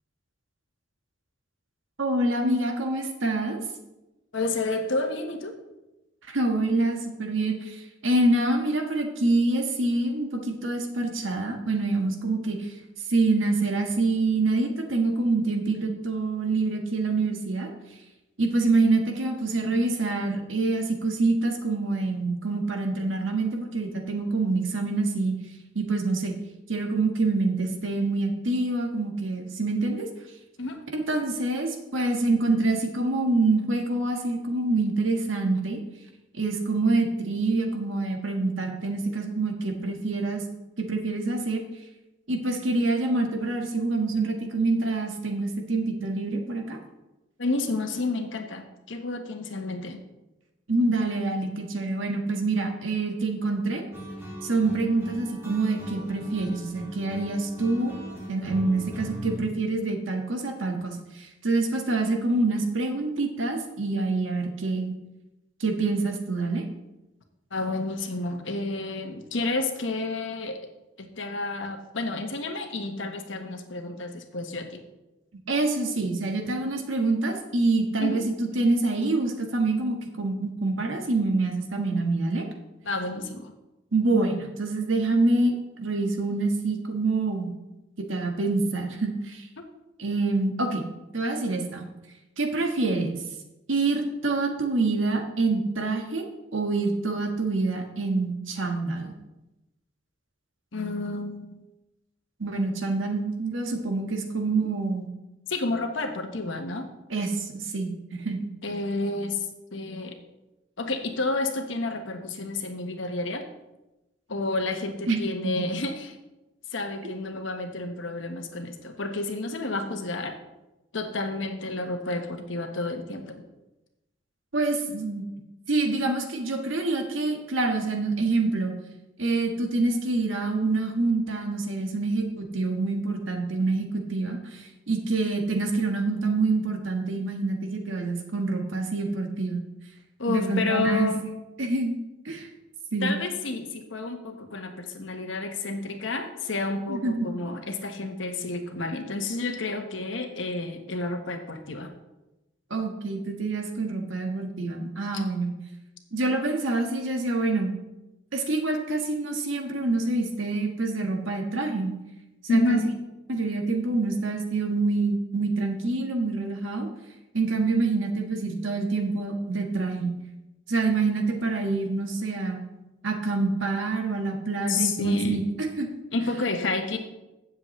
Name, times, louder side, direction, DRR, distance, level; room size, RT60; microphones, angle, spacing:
voice 1, 2.0-3.6 6.3-12.7 13.1-17.7 18.4-25.3 25.7-26.3 26.7-30.1 30.9-35.8 36.3-40.4 40.8-41.6 42.3-46.8 50.7-53.8 54.4-57.9 58.3-64.9 65.6-66.6 75.5-82.5 83.9-87.5 88.1-89.5 90.0-90.8 91.1-91.9 92.4-93.2 93.7-96.3 96.5-99.1 102.4-105.1 107.1-108.5 115.1-115.6 124.5-125.2 125.7-128.7 129.2-139.6 140.3-141.1 141.6-141.9 142.2-142.5 142.9-143.1 146.9-147.3 152.7-155.5 156.1-157.7 158.3-161.9 162.4-162.8 163.3-166.9 167.3-170.2 170.7-172.6 173.0-175.4 175.8-175.9, right 3 dB, 85° right, 3 dB, 1.6 m, -26 dB
voice 2, 4.3-5.6 30.6-30.8 47.4-50.0 67.5-70.6 71.0-74.8 78.0-78.2 82.8-83.5 100.7-101.6 105.5-106.9 108.6-110.2 110.8-113.5 114.3-116.2 116.7-120.4 120.9-123.4 140.2-141.3 143.0-151.9 155.1-155.2 162.5-162.9 174.7-175.4 176.1-177.0, left 2 dB, 75° left, 5 dB, 1.3 m, -30 dB
Experimental Psychedelic Acoustic Sketch, 53.9-59.4, equal, 15° right, 2.6 m, -38 dB
15.5 x 7.4 x 3.2 m, 0.99 s
head